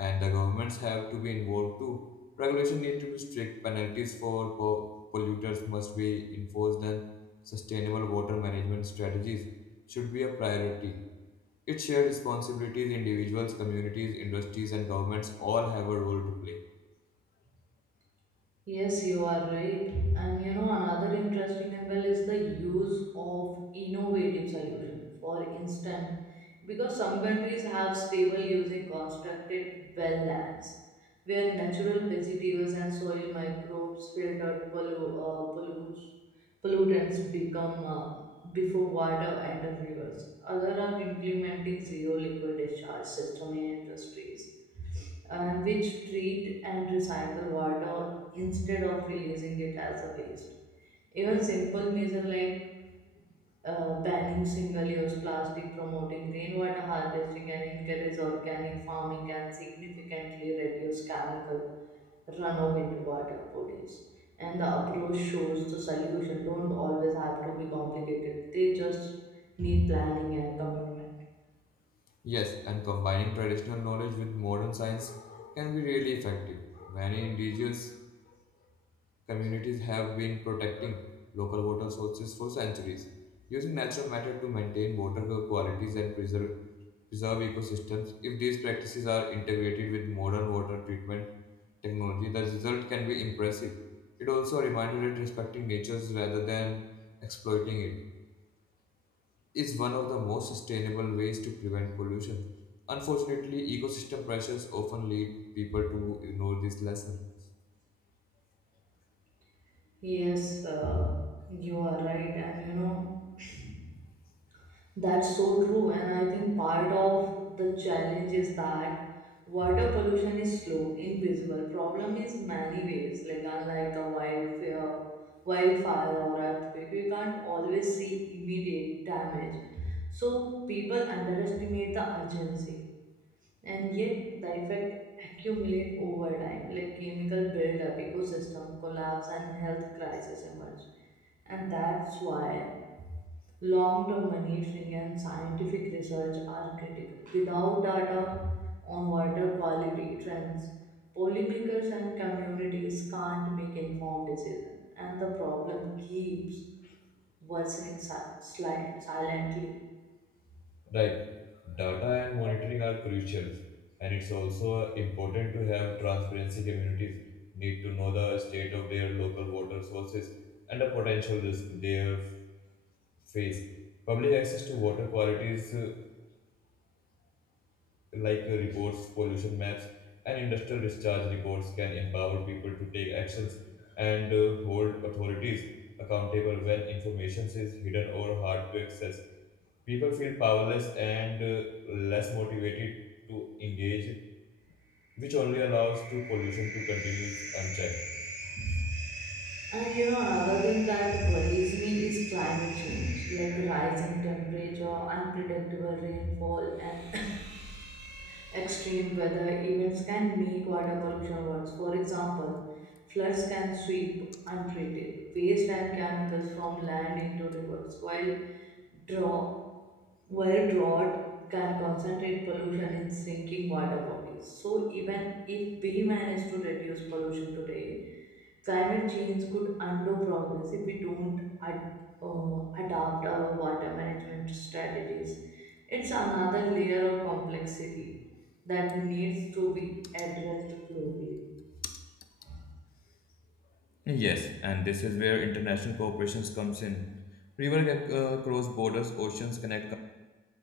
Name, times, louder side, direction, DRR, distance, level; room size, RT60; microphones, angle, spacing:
voice 1, 0.0-2.0 2.4-4.9 5.1-7.0 7.5-9.5 9.9-11.0 11.7-16.6 72.2-78.1 79.3-81.1 81.3-83.1 83.5-86.6 87.1-91.3 91.8-93.8 94.2-96.8 97.2-98.0 99.5-102.5 102.9-107.2 156.8-157.0 160.9-161.2 161.6-163.6 164.0-167.2 167.5-170.3 170.7-172.3 173.3-173.6 174.1-176.0 178.1-179.9 180.2-185.7 186.0-189.2 189.9-193.0 193.3-194.2 195.2-198.0 241.8-242.0 244.1-247.1 247.6-249.9, left 7 dB, 55° left, 7 dB, 0.4 m, -32 dB
voice 2, 18.7-26.2 26.6-30.7 31.3-36.1 36.6-38.1 38.4-40.2 40.4-44.4 44.8-50.4 51.1-52.6 53.6-61.6 62.3-64.0 64.4-69.1 69.6-71.1 110.0-111.2 111.5-113.8 115.0-119.1 119.5-125.0 125.4-132.9 133.6-140.7 141.5-142.7 143.6-148.6 148.8-150.7 151.1-156.6 157.4-159.8 198.7-198.8 199.7-207.4 208.2-212.7 213.1-218.7 218.9-219.6 220.3-228.2 228.6-231.9 232.2-238.2 238.6-241.5 242.5-242.6, right 2 dB, 45° right, -1 dB, 1.2 m, -32 dB
sound 1, 195.1-209.7, right 1 dB, 70° right, 1.1 m, -42 dB
5.0 x 3.0 x 3.0 m, 1.2 s
cardioid pair, 90°, 19 cm